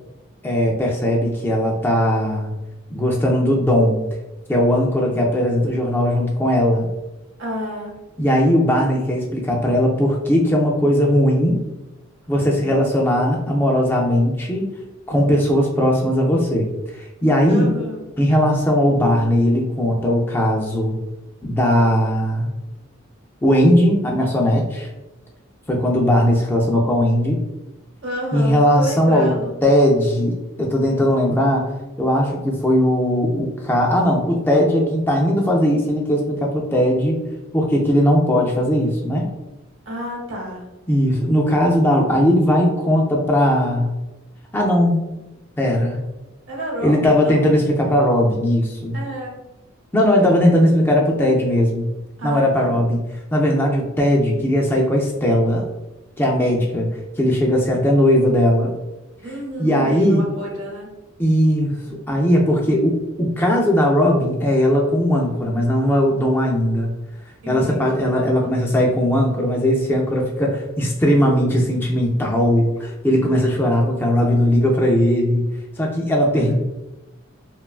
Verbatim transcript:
é, percebe que ela tá gostando do Dom, que é o âncora que apresenta o jornal junto com ela. Ah, E aí o Barney quer explicar para ela por que que é uma coisa ruim você se relacionar amorosamente com pessoas próximas a você. E aí, uhum. em relação ao Barney, ele conta o caso da Wendy, a garçonete. Foi quando o Barney se relacionou com a Wendy. Em Uhum, tô relação ao lembrando. Ted, eu tô tentando lembrar, eu acho que foi o, o ca... Ah, não, o Ted é quem tá indo fazer isso, ele quer explicar pro Ted por que que ele não pode fazer isso, né? Ah, tá. Isso. No caso da. Aí ele vai e conta pra. Ah, não. Pera. Era Ele tava Robin? tentando explicar pra Robin isso. É. Não, não, ele tava tentando explicar era pro Ted mesmo. Não era Ah, pra tá. Robin. Na verdade, o Ted queria sair com a Stella, que é a médica, que ele chega a ser até noivo dela. E Uhum, menina, uma aí. coisa, né? Isso. Aí é porque o, o caso da Robin é ela com o âncora, mas não é o Dom ainda. Ela, sepa- ela, ela começa a sair com o âncora, mas aí esse âncora fica extremamente sentimental. Ele começa a chorar porque a Robin não liga pra ele. Só que ela per-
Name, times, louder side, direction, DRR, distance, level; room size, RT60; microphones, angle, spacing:
voice 1, 0.4-2.5 2.9-4.0 4.5-6.9 8.2-11.6 12.3-14.7 15.1-16.7 17.0-17.8 18.2-21.0 21.4-22.5 23.4-24.9 25.7-27.4 28.3-29.3 29.6-31.7 32.0-37.2 37.5-39.3 40.9-43.9 44.5-45.0 45.6-46.0 46.8-49.0 49.9-51.9 52.2-53.0 53.3-55.7 56.2-56.9 57.2-58.7 59.6-60.3 61.2-61.8 62.1-66.9 67.5-75.5 75.8-76.5, equal, 10° left, -1 dB, 0.3 m, -18 dB
voice 2, 7.4-7.9 12.4-12.7 17.5-18.1 20.3-20.7 28.0-29.5 39.9-40.6 46.5-47.5 48.9-49.4 52.2-52.7 59.2-60.9 67.4-68.2 74.1-74.5 76.3-76.5, equal, 65° right, -3 dB, 0.9 m, -30 dB
3.0 x 2.2 x 2.3 m, 1.0 s
head